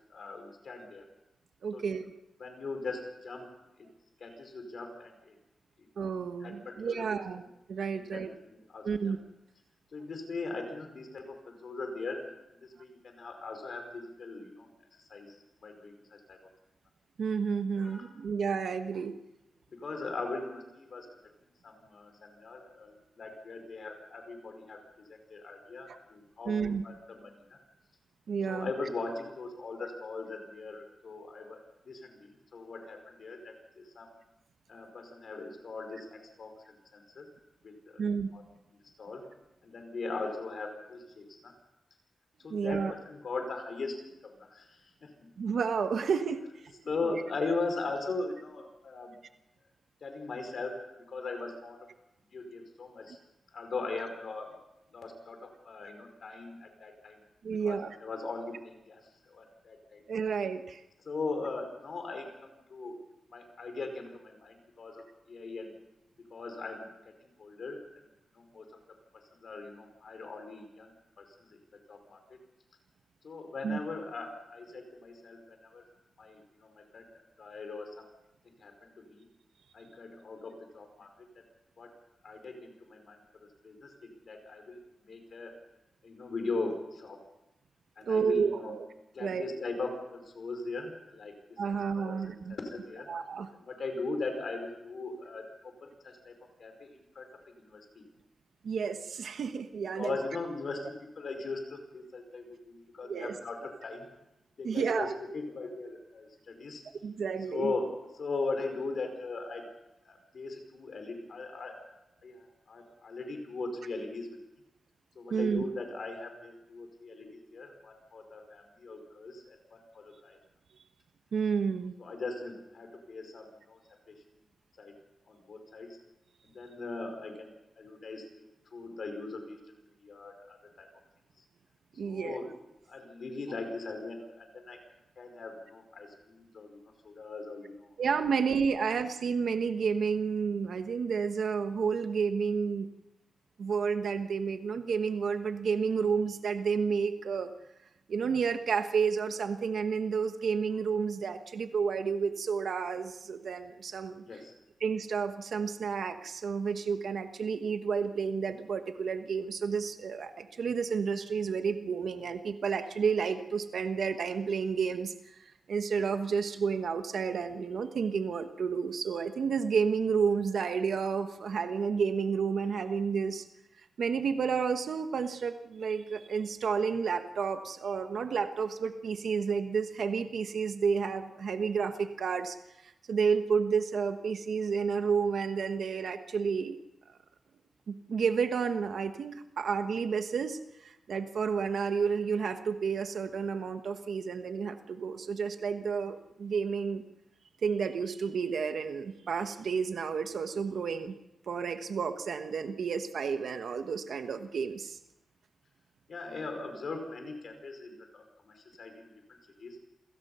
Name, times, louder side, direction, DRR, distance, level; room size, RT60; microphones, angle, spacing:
voice 1, 0.1-1.0 1.7-1.9 2.4-3.5 4.2-5.3 6.4-7.0 7.9-9.1 9.9-16.4 17.8-18.2 19.7-21.1 21.6-27.6 28.5-34.2 34.7-37.3 37.6-38.0 38.3-38.4 39.0-39.3 39.6-41.5 42.4-45.3 46.8-49.1 50.0-51.9 52.3-53.2 53.5-54.5 54.9-57.2 57.6-60.0 61.0-63.0 63.3-65.7 66.3-66.9 67.2-67.8 68.3-68.8 69.3-71.5 71.9-72.4 73.2-75.8 76.2-78.0 78.6-79.2 79.7-81.3 81.8-81.9 82.2-83.2 83.6-85.5 86.0-87.2 88.0-88.7 89.1-91.6 91.9-93.1 93.5-98.0 99.9-104.1 104.6-106.8 107.5-109.6 110.0-111.9 112.2-114.6 115.1-120.4 122.0-123.8 124.1-124.2 124.8-124.9 125.3-126.0 126.4-127.5 127.7-128.3 128.7-129.8 130.0-130.9 131.4-131.5 132.0-132.5 132.9-134.8 135.2-137.9 154.3-154.5 206.1-209.8, left 3 dB, 65° left, 5 dB, 5.1 m, -40 dB
voice 2, 1.6-2.0 6.0-7.4 7.7-8.3 8.8-9.2 17.2-19.1 26.5-26.8 28.3-28.7 38.0-38.3 42.5-42.9 45.4-46.8 57.4-58.0 60.1-60.8 73.6-73.8 88.0-88.9 89.2-89.4 91.6-92.5 93.1-93.5 98.6-100.1 103.0-103.3 104.6-105.1 107.0-107.7 115.3-115.6 121.3-121.9 132.0-132.4 138.0-142.9 143.6-147.5 148.1-154.2 154.8-165.1 165.4-173.4 174.0-182.6 182.8-186.8 187.9-197.0 197.6-201.1 201.5-205.0, right 6 dB, 80° right, 8 dB, 1.2 m, -31 dB
27.5 x 17.0 x 5.6 m, 0.92 s
cardioid pair, 85°, 0 cm